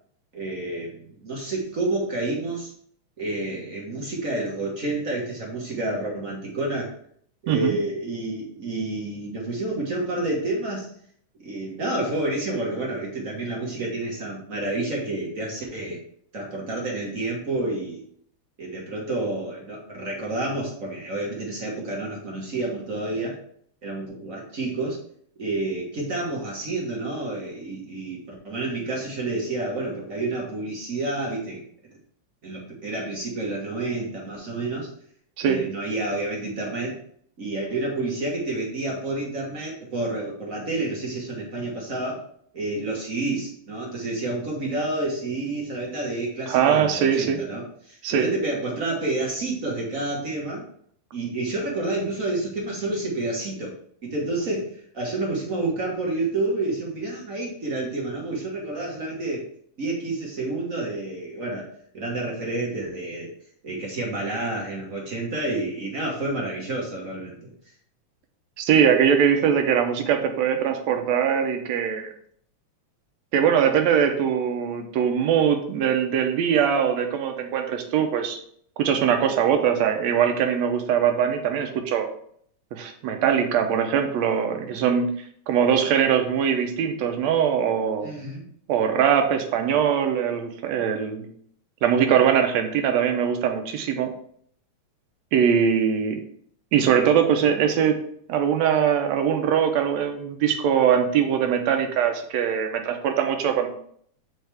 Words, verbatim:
Eh, no sé cómo caímos eh, en música de los ochenta, ¿viste? Esa música romanticona. Ujú. eh, y, y nos pusimos a escuchar un par de temas. Y nada, fue buenísimo porque, bueno, ¿viste? También la música tiene esa maravilla que te hace eh, transportarte en el tiempo y eh, de pronto no- recordamos, porque obviamente en esa época no nos conocíamos todavía, éramos un poco más chicos, eh, qué estábamos haciendo, ¿no? Y, y por lo menos en mi caso yo le decía, bueno, porque había una publicidad, ¿viste? En los- era a principios de los noventa más o menos, eh, Sí, no había obviamente internet, y había una publicidad que te vendía por internet, por, por la tele, no sé si eso en España pasaba, eh, los C Ds, ¿no? Entonces decía un compilado de C Ds a la venta de clásicos de ah, los sí, ochenta, sí, ¿no? Entonces sí. te mostraba pedacitos de cada tema, y, y yo recordaba incluso de esos temas solo ese pedacito, ¿viste? Entonces ayer nos pusimos a buscar por YouTube y decíamos, mirá, este era el tema, ¿no? Porque yo recordaba solamente diez quince segundos de, bueno, grandes referentes de, de que hacían baladas en los ochenta y, y nada, fue maravilloso realmente. Sí, aquello que dices de que la música te puede transportar y que, que bueno, depende de tu, tu mood del, del día o de cómo te encuentres tú, pues escuchas una cosa u otra. O sea, igual que a mí me gusta Bad Bunny, también escucho Metallica, por ejemplo, que son como dos géneros muy distintos, ¿no? O, Ujú. o rap español, el- el- la música urbana argentina también me gusta muchísimo. Y, y sobre todo, pues e- ese, alguna, algún rock, algún disco antiguo de Metallica, así que me transporta mucho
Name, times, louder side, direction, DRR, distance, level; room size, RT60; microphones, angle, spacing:
voice 1, 0.3-2.7 3.2-6.9 7.4-10.9 11.4-16.0 16.3-18.0 18.6-23.4 23.8-25.0 25.4-31.6 32.4-34.9 35.4-37.0 37.4-42.2 42.5-50.7 51.1-53.8 54.0-59.4 59.8-61.7 61.9-63.3 63.6-67.5 88.0-88.4, right 2 dB, 45° right, -2 dB, 1.0 m, -29 dB
voice 2, 7.5-7.8 35.4-35.6 46.5-47.4 48.0-48.3 68.6-72.1 73.3-78.4 78.8-82.1 82.7-85.1 85.5-88.1 88.7-91.3 91.8-94.1 95.3-96.2 96.7-98.0 98.3-103.7, right 8 dB, 70° right, 5 dB, 1.9 m, -22 dB
8.1 x 4.4 x 3.4 m, 0.63 s
omnidirectional pair, 3.4 m